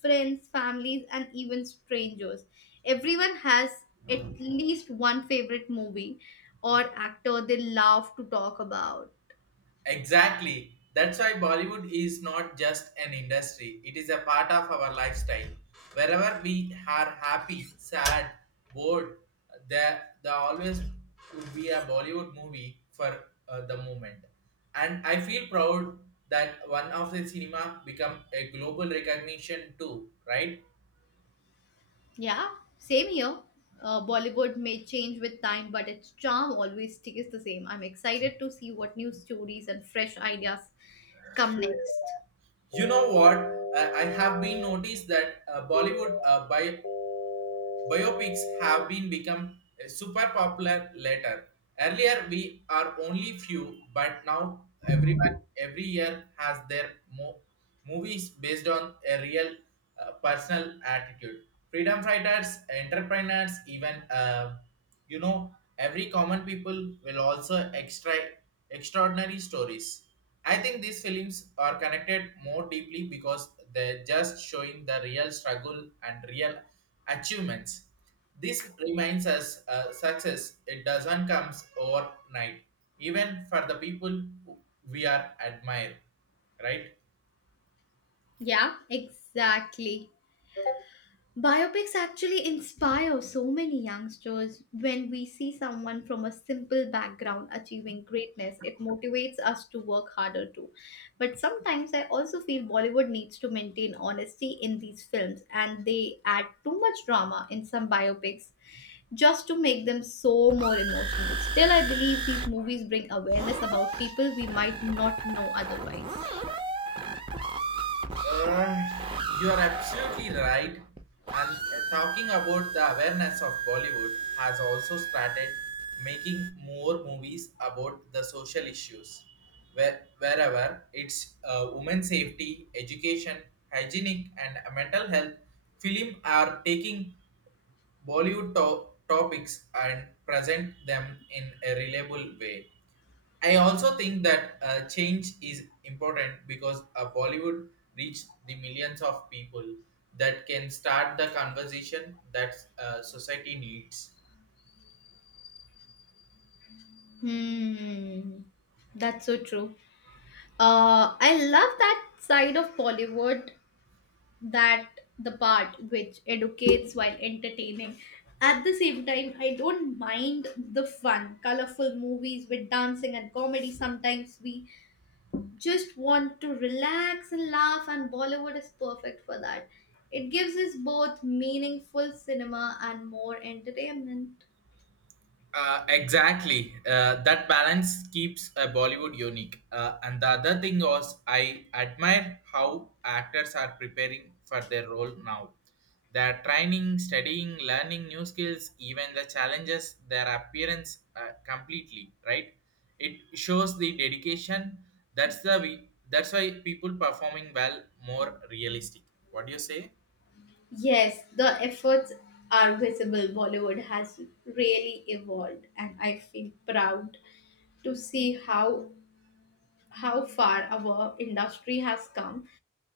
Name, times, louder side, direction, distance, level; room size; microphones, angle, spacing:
voice 1, 0.0-2.4 2.8-3.8 4.1-6.3 6.6-9.1 32.2-32.6 32.9-33.4 33.8-40.6 41.4-41.8 54.9-55.4 88.4-90.1 90.5-90.8 91.4-108.4 108.7-116.4 118.2-118.4 156.7-158.4 158.9-159.8 160.3-163.5 164.4-164.9 165.2-174.7 175.3-179.7 180.1-184.4 210.4-217.1 217.8-218.9 219.9-222.5, left 4 dB, 60° left, 0.5 m, -28 dB
voice 2, 4.1-4.6 9.8-10.7 11.0-15.5 15.9-18.4 18.7-19.2 19.7-21.0 21.3-22.7 23.0-24.2 24.7-30.6 41.2-41.4 42.7-46.8 47.9-51.5 51.8-57.4 57.9-59.6 60.0-61.4 61.7-64.6 65.1-68.4 68.7-70.0 70.4-76.6 77.1-77.8 78.4-82.6 83.0-86.0 86.6-86.9 118.2-120.9 121.3-125.6 126.0-129.2 129.7-133.5 133.7-135.4 135.8-137.1 138.0-142.7 143.4-147.7 148.0-149.8 150.1-154.1 185.5-195.5 196.1-202.5 203.0-204.8 205.2-208.9 209.3-209.9, right 6 dB, 85° right, 0.5 m, -29 dB
sound 1, 14.8-16.7 17.2-18.3 18.7-18.8 20.4-22.0, right 1 dB, ahead, 0.7 m, -39 dB
sound 2, 41.6-42.2 42.7-44.7 45.7-46.3 46.8-48.8, left 3 dB, 80° left, 0.9 m, -33 dB
sound 3, 110.2-112.5 112.8-112.9 113.1-121.0 121.3-126.5, right 5 dB, 25° right, 0.4 m, -33 dB
3.1 x 2.9 x 2.7 m
head